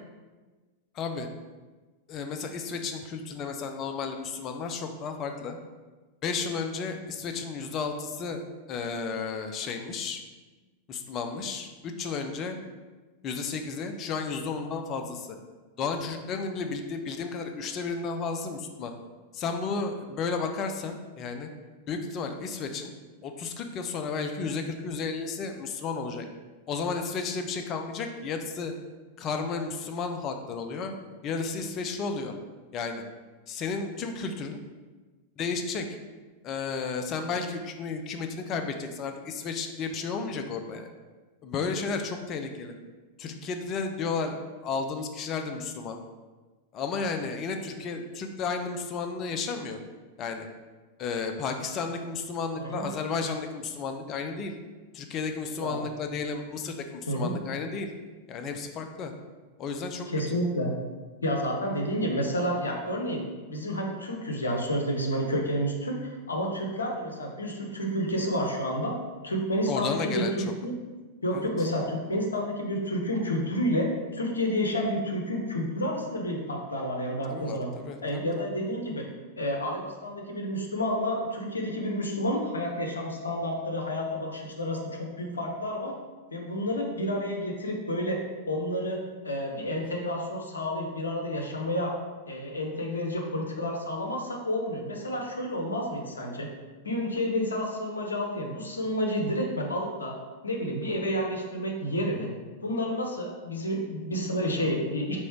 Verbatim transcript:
Abi e, mesela İsveç'in kültüründe mesela normalde Müslümanlar çok daha farklı. beş yıl önce İsveç'in yüzde altısı e, şeymiş, Müslümanmış. üç yıl önce yüzde sekizi, şu an yüzde onundan fazlası. Doğan çocukların bile bildiği, bildiğim kadar üçte birinden fazlası Müslüman. Sen bunu böyle bakarsan yani büyük ihtimal İsveç'in otuz kırk yıl sonra belki yüzde kırk yüzde ellisi Müslüman olacak. O zaman İsveç'te bir şey kalmayacak. Yarısı karma Müslüman halklar oluyor. Yarısı İsveçli oluyor. Yani senin tüm kültürün değişecek. Ee, sen belki hüküm, hükümetini kaybedeceksin. Artık İsveç diye bir şey olmayacak orada yani. Böyle şeyler çok tehlikeli. Türkiye'de de diyorlar aldığımız kişiler de Müslüman. Ama yani yine Türkiye, Türk'le aynı Müslümanlığı yaşamıyor. Yani e, Pakistan'daki Müslümanlıkla Azerbaycan'daki Müslümanlık aynı değil. Türkiye'deki Müslümanlıkla diyelim Mısır'daki Müslümanlık aynı değil. Yani hepsi farklı. O yüzden çok kötü. Kesinlikle. Ya zaten dediğin gibi mesela ya örneğin bizim hani Türk'üz yani sözde bizim hani kökenimiz Türk ama Türkler de mesela bir sürü Türk ülkesi var şu anda. Oradan da Türkmenistan'daki bir gelen çok. Türk'ün yok yok Evet. mesela Türkmenistan'daki bir Türk'ün kültürüyle Türkiye'de yaşayan bir Türk'ün kültürü arasında bir farklar var yani Tabii baktığın var, zaman. tabii, E, tabii. Ya da dediğin gibi e, Arabistan'daki bir Müslümanla Türkiye'deki bir Müslümanın hayat yaşam standartları, hayata bakış açıları arasında çok büyük farklar var. Ve bunları bir araya getirip böyle onları e, bir entegrasyon sağlayıp bir arada yaşamaya e, entegre edici politikalar sağlamazsan olmuyor. Mesela şöyle olmaz mıydı sence? Bir ülkeye bir insana sığınmacı aldı ya, bu sığınmacıyı direktmen alıp da ne bileyim bir eve yerleştirmek yerine bunları nasıl bizim bir sıra şey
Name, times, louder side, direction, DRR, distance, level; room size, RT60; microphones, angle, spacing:
voice 1, 0.9-1.3 2.1-5.6 6.2-8.4 8.7-10.2 10.9-12.6 13.2-15.4 15.8-18.9 19.3-21.5 21.9-22.9 23.2-26.3 26.7-28.7 29.2-30.9 31.2-32.3 32.7-33.0 33.5-34.6 35.4-35.9 36.4-40.9 41.4-42.7 43.2-46.0 46.7-49.8 50.2-50.5 51.0-54.5 54.9-57.9 58.3-59.1 59.6-60.4 69.7-70.3 71.3-71.7 77.3-78.5, left 4 dB, 35° left, 5 dB, 0.5 m, -33 dB
voice 2, 60.1-60.7 61.2-68.9 69.2-70.7 71.2-77.7 78.0-79.0 79.4-85.9 86.3-89.0 89.2-91.9 92.3-96.5 96.8-100.1 100.4-102.3 102.6-105.2, equal, 80° left, 0 dB, 0.6 m, -30 dB
3.6 x 3.1 x 4.5 m, 1.3 s
figure-of-eight pair, 95°, 0 cm